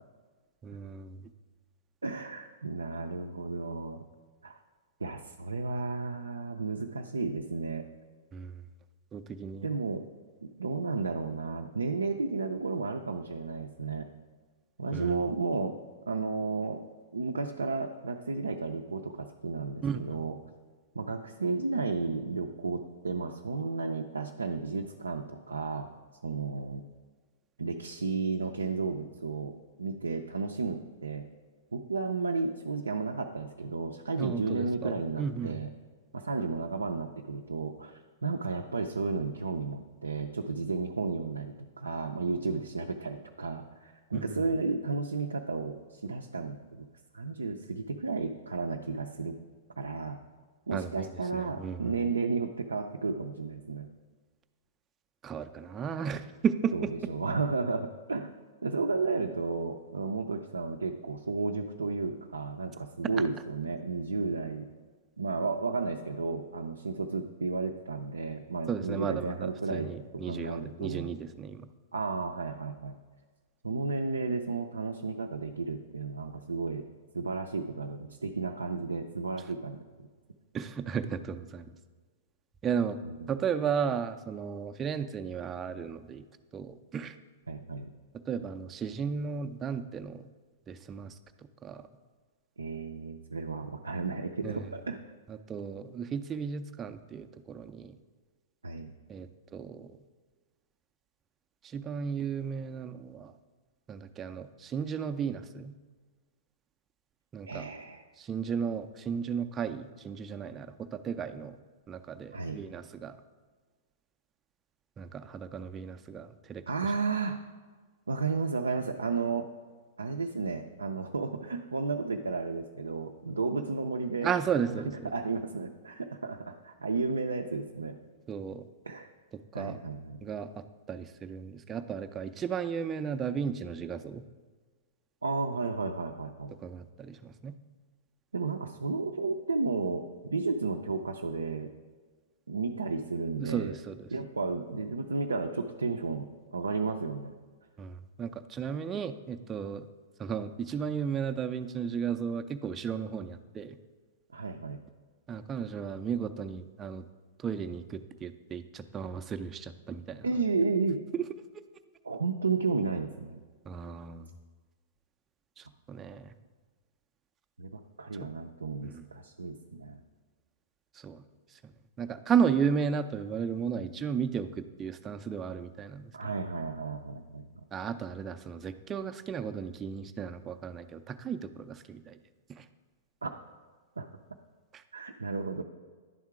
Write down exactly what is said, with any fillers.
うん。なるほど。いや、それは難しいですね。うん。圧倒的でに。も、どうなんだろうな。年齢的なところもあるかもしれないですね。私もうん。もう、あの、昔から学生時代から旅行とか好きなんですけうん。ど、まあ、学生時代旅行って、まあ、そんなに確かに美術館とか、その、歴史の建造物を見て楽しむって、僕はあんまり正直あんまなかったんですけど、社会あ、人10本当ですか？年目くらいになうんうん。って、まあ、さんじゅうご半ばになってくると、なんかやっぱりそういうのに興味持って、ちょっと事前に本読んだりとか、まあ、YouTube で調べたりとか、なんかそううん。いう楽しみ方をしだしたのって、僕さんじゅう過ぎてくらいからな気がするから、もあ、でしかしもいいですね。うんうたらん。年齢によって変わってくるかもしれないですね。変わるかな。どうでしょう。でそう考えると、あの元木さんは結構早熟というか、なんかすごいですよね。にじゅう代、まあわ、わかんないですけど、あの新卒って言われてたんで、まあそうですね。まにじゅう代前だまだ普半くらいの通にことだとにじゅうよんで、思うんですけど、にじゅうにですね、今。ああ、はいはいはい。その年齢でその楽しみ方できるっていうのは、なんかすごい素晴らしいとか、知的な感じで素晴らしい感じです。ありがとうございます。いや、でも、例えば、その、フィレンツェにはあるので行くと、はいはい。例えば、あの、詩人のダンテのデスマスクとか、えー、それはわからないけど。で、あと、ウフィツィ美術館っていうところに、はい。えっと、一番有名なのは、なんだっけ、あの、真珠のヴィーナスなんか、真珠の、真珠の貝、真珠じゃないな、ホタテ貝の中でヴィーはい。ナスが、なんか裸のヴィーナスが照れ隠してる。ああ、わかります、わかります。あの、あれですね。あの、こんなこと言ったらあれですけど、動物の森あ、そうです、でそうです、そうです。ありますね。あ、有名なやつですね。そう、とはいはいかはい。があったりするんですけど、あとあれか、一番有名なダ・ヴィンチの自画像ああ、はいはいはいはいとかはがあったりしますね。い。でもなんかその辺っても美術の教科書で見たりするんそうです、そうで、です。やっぱ実物見たらちょっとテンション上がりますよね。うん、なんかちなみに、えっと、その一番有名なダ・ヴィンチの自画像は結構後ろの方にあって、はいはい。あ彼女は見事にあのトイレに行くって言って行っちゃったままスルーしちゃったみたいなええの。ええええ本当に興味ないんですね。あーちょっとね、そればっかりちょ、はなんともうん、難しいですね。そうなんですよね。なんか、かの有名なと呼ばれるものは一応見ておくっていうスタンスではあるみたいなんですけど。はいはいはいはいあ、あとあれだ、その絶叫が好きなことに起因してなのかわからないけど、高いところが好きみたいで。はい。あ、なるほど。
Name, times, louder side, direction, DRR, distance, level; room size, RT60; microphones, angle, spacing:
voice 1, 0.6-1.3 8.3-8.6 9.1-9.7 14.9-15.2 19.8-20.2 34.2-35.6 44.1-44.3 50.7-52.0 55.2-56.9 68.7-71.7 80.5-81.7 82.6-83.0 83.3-86.2 86.5-87.1 88.3-90.2 90.7-91.2 91.6-91.9 94.4-94.7 95.3-98.0 99.1-100.0 101.6-103.3 103.9-105.7 107.3-107.7 108.2-111.6 111.9-113.2 115.0-116.6 124.2-125.1 128.3-128.6 129.3-129.8 130.2-134.2 136.6-137.5 143.4-144.1 147.8-149.9 150.2-153.8 155.3-157.1 157.4-160.3 161.1-161.2 163.7-164.3 165.6-166.3 168.2-168.3 168.8-169.0 170.9-171.2 171.5-171.7 172.0-176.3 177.7-182.2 182.6-182.7 184.7-184.8, right 7 dB, 20° right, 7 dB, 0.4 m, -34 dB
voice 2, 2.0-4.0 4.4-4.6 5.0-7.9 9.6-10.0 10.4-14.1 14.8-15.8 16.1-16.9 17.1-20.3 20.9-25.9 26.2-26.8 27.6-31.2 31.7-35.7 36.1-46.9 47.1-49.4 49.8-50.2 50.7-53.9 56.7-58.3 58.6-64.7 65.2-69.9 70.3-71.1 71.9-73.0 73.6-76.8 77.1-79.8 83.0-83.2 87.5-87.9 92.6-95.0 98.6-98.9 107.5-108.0 112.3-112.6 116.7-117.4 118.1-119.5 120.0-124.3 124.7-124.8 125.1-128.0 128.9-129.1 129.5-130.2 135.2-136.5 138.3-141.7 142.5-143.7 144.1-146.3 146.5-147.3 154.3-154.8 160.2-161.0 162.0-163.4 167.6-170.0 176.1-177.5 183.2-183.3 184.0-184.1 184.9-185.6, right 4 dB, 85° right, 3 dB, 0.4 m, -33 dB
10.5 x 3.6 x 4.7 m, 1.4 s
figure-of-eight pair, 105°, 0 cm